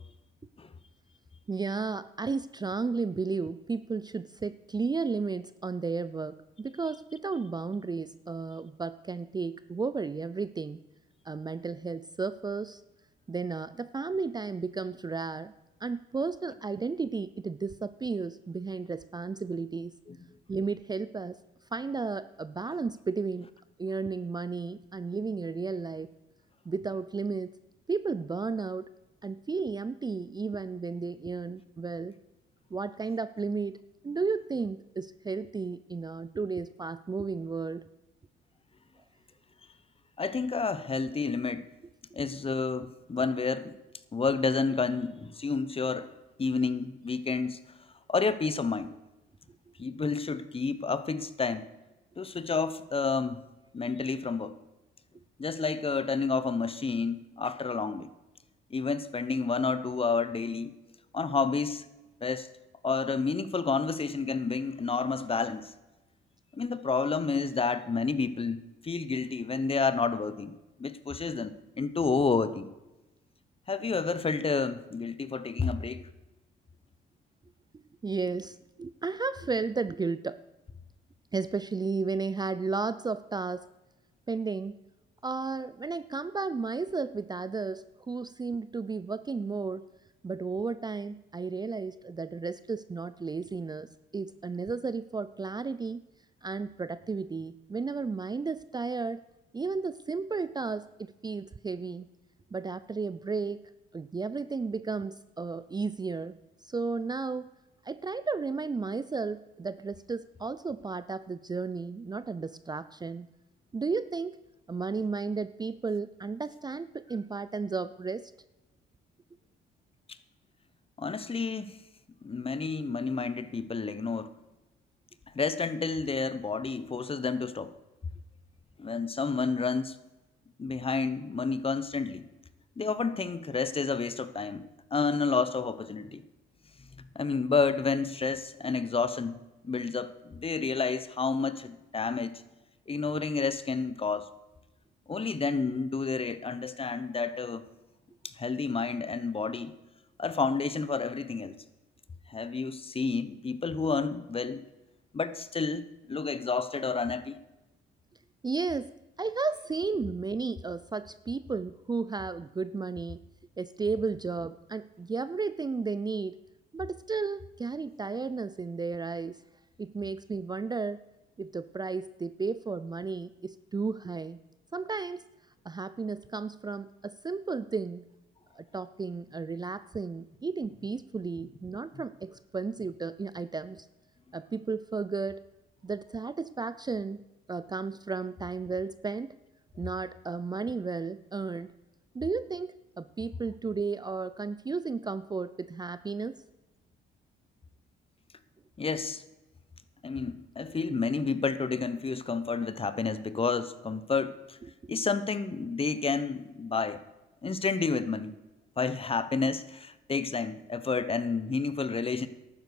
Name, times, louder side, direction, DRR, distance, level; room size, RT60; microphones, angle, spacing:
voice 1, 1.5-10.8 11.3-12.8 13.3-15.5 15.8-19.9 20.5-21.4 21.7-23.5 23.8-26.1 26.7-27.5 27.9-28.9 29.2-32.2 32.7-33.8 34.0-37.9 78.0-80.4 81.3-83.7 84.3-84.7 85.2-89.9 90.2-96.0 96.4-99.2 99.5-102.1 102.5-103.6 103.9-106.4 106.6-107.5 107.8-113.3 113.7-114.4 114.7-118.3 158.4-158.9 159.2-163.2 163.6-166.4 166.7-169.4 169.8-171.0 171.4-174.4 174.7-175.2 175.6-178.1 178.6-183.9 184.3-185.4 185.8-187.2 187.5-189.3 189.8-191.7 192.1-196.4 204.8-204.9, right 4 dB, 20° right, 15 dB, 0.4 m, -33 dB
voice 2, 40.2-41.6 42.1-43.7 44.1-47.6 48.1-48.9 49.8-51.7 52.2-53.4 53.7-54.6 55.4-58.1 58.7-60.7 61.1-61.8 62.2-62.5 62.8-65.7 66.5-70.5 70.8-72.7 73.7-76.0 121.0-121.8 122.2-124.3 125.3-127.7 128.8-130.0 130.6-132.3 132.8-136.2 137.0-139.3 139.6-142.3 142.9-144.3 145.1-147.6 148.2-149.7 150.2-151.6 152.3-154.6 155.1-157.4 198.8-199.2 200.0-204.6 204.9-207.0 207.4-208.3 208.8-212.3, left 4 dB, 30° left, 14 dB, 1.0 m, -30 dB
12.0 x 9.3 x 6.6 m, 1.0 s
cardioid pair, 90°, 20 cm